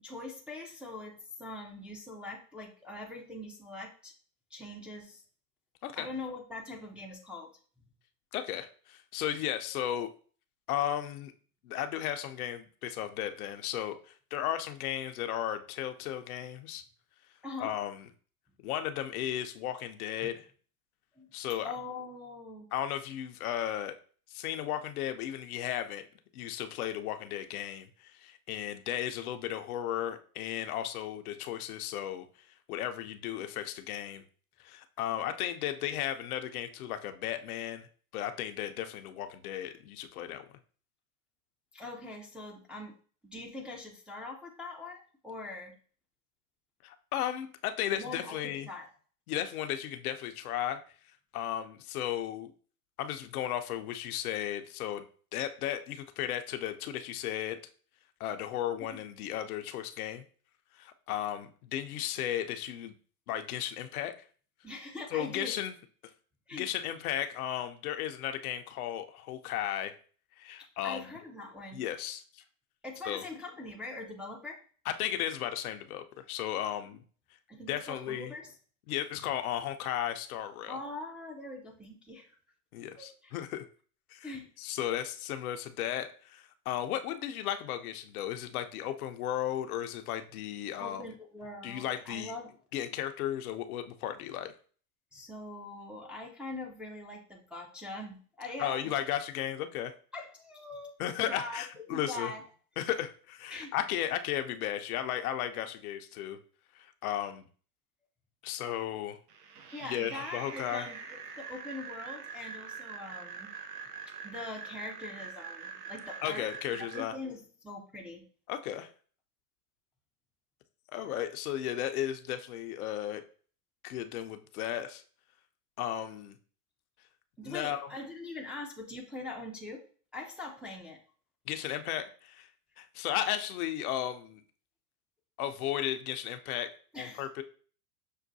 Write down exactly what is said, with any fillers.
choice based, so it's um you select like uh, everything you select changes. Okay. I don't know what that type of game is called. Okay. So yeah, so um I do have some games based off that then. So there are some games that are Telltale games. Uh-huh. Um one of them is Walking Dead. So oh. I, I don't know if you've uh seen The Walking Dead, but even if you haven't, you still play the Walking Dead game. And that is a little bit of horror and also the choices. So whatever you do affects the game. Um, I think that they have another game too, like a Batman, but I think that definitely The Walking Dead, you should play that one. Okay, so um, do you think I should start off with that one, or Um, I think that's one I can definitely try? yeah, that's one that you can definitely try. Um, so I'm just going off of what you said. So that that you can compare that to the two that you said, uh, the horror one and the other choice game. Um, then you said that you like Genshin Impact. So I did. Genshin Genshin Impact, um, there is another game called Honkai. I've Um, heard of that one. yes. It's by the So same company, right, or developer? I think it is by the same developer. So um, I think it's called definitely, Hoyoverse. yeah, it's called uh, Honkai Star Rail. Oh, there we go. Thank you. Yes. So that's similar to that. Uh, what what did you like about Genshin though? Is it like the open world, or is it like the um? Open Do you world. like I the love getting characters, or what what, what part do you like? So I kind of really like the gotcha. I Oh, you um like gotcha games? Okay. I do. Yeah, I can do Listen, that. I can't I can't be bad at you. I like I like gotcha games too. Um, so Yeah, yeah, but that and Honkai. then it's the open world and also um the character design, like the art, Okay, character design. everything is so pretty. Okay. All right. So yeah, that is definitely uh good then with that. Um Wait, I now didn't even ask, but do you play that one too? I've stopped playing it. Genshin Impact. So I actually um avoided Genshin Impact on purpose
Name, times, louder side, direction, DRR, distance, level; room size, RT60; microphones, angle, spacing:
voice 1, 0.0-4.1 4.5-5.2 6.0-7.5 17.4-17.7 20.2-20.3 21.2-21.3 21.6-22.7 41.7-42.9 43.2-45.8 47.9-48.9 58.8-59.0 64.6-65.6 66.5-66.7 70.8-71.8 72.8-74.6 77.5-78.5 80.7-82.4 83.0-83.3 84.2-84.5 90.8-92.6 95.1-98.9 100.1-102.4 103.5-103.7 109.7-113.5 114.2-118.2 127.4-129.8 130.1-131.0 131.5-131.7 136.9-137.3, left 2 dB, ahead, -2 dB, 0.4 m, -43 dB
voice 2, 8.3-10.1 10.7-11.3 11.6-16.8 17.6-18.0 18.6-20.4 21.3-21.7 22.7-23.9 24.3-26.0 26.3-32.3 32.7-34.2 34.6-37.9 38.1-40.4 46.8-48.7 49.3-50.8 51.3-52.5 53.0-55.0 55.3-57.6 58.2-60.2 60.8-62.9 63.3-64.1 65.1-65.7 66.5-69.9 70.4-71.1 71.7-72.4 73.0-73.2 74.9-77.0 77.7-78.3 78.9-80.8 82.7-83.6 84.1-84.3 84.6-91.0 91.6-92.3 92.7-94.5 98.6-99.9 101.0-102.3 102.8-106.4 106.7-107.4 108.4-109.2 109.9-110.8 116.2-117.1 118.5-118.9 120.9-123.2 123.8-125.0 125.8-126.4 127.4-127.9 131.5-132.5 132.8-134.4 135.4-136.7 137.0-137.4, left 11 dB, 70° left, 7 dB, 0.6 m, -35 dB
sound 1, 109.3-117.0, right 6 dB, 80° right, 0.7 m, -44 dB
6.3 x 2.2 x 2.6 m, 0.42 s
hypercardioid pair, 100°, 46 cm